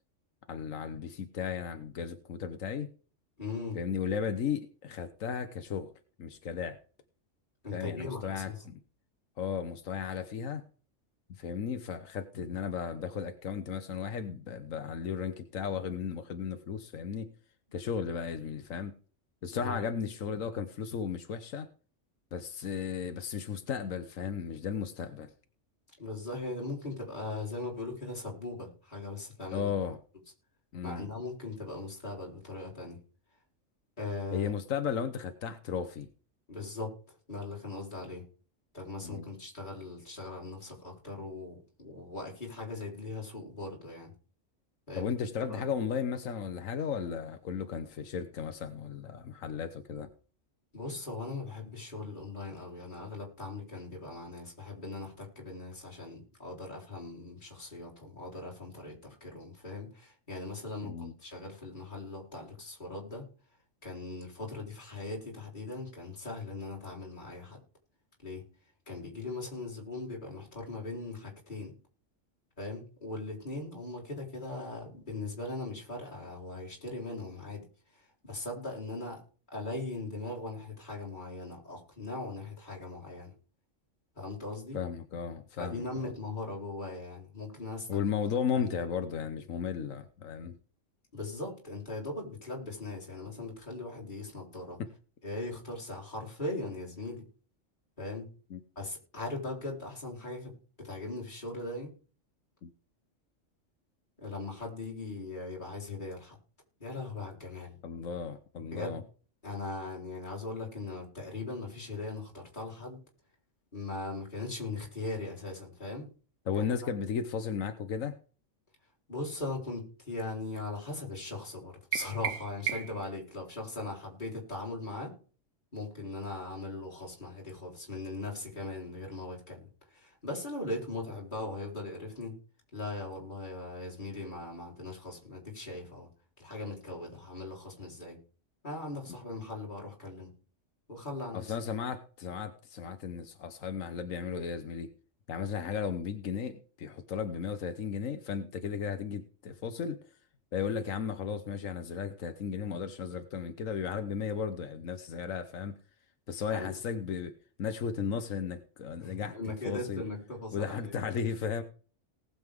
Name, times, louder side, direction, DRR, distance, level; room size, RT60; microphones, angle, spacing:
voice 1, 0.5-2.9 3.7-5.9 6.2-6.8 7.7-8.5 9.4-10.6 11.4-17.3 17.7-18.9 19.4-21.7 22.3-25.3 29.5-30.0 30.7-31.1 34.3-36.1 39.0-39.2 45.0-50.1 60.8-61.1 84.7-86.1 87.9-90.6 94.8-94.9 98.5-98.6 102.6-102.7 107.8-109.0 116.5-118.2 141.3-144.9 145.3-150.0 150.5-155.8 156.3-159.3 159.6-160.0 160.5-161.6, left 7 dB, 90° left, 9 dB, 1.3 m, -35 dB
voice 2, 3.4-3.8 7.6-8.6 19.5-19.9 26.0-29.7 30.8-33.0 34.0-34.5 36.5-37.0 37.3-38.3 38.7-44.1 44.9-45.1 45.5-45.7 50.7-63.3 63.8-67.6 68.2-68.4 68.9-71.7 72.6-77.6 78.0-79.2 79.5-83.3 84.2-84.8 85.6-88.1 88.5-88.7 91.1-94.8 95.2-97.3 98.0-98.3 98.8-101.9 104.2-106.4 106.8-107.8 108.7-109.0 109.4-113.0 113.7-116.1 116.5-116.7 119.1-125.1 125.7-132.4 132.7-136.1 136.4-138.2 138.6-140.3 140.9-141.5 156.5-156.7 159.0-161.0, left 2 dB, 35° left, -3 dB, 4.2 m, -39 dB
sound 1, 121.9-123.1, right 8 dB, 75° right, 1.2 m, -34 dB
19.0 x 7.2 x 3.6 m, 0.40 s
omnidirectional pair, 1.3 m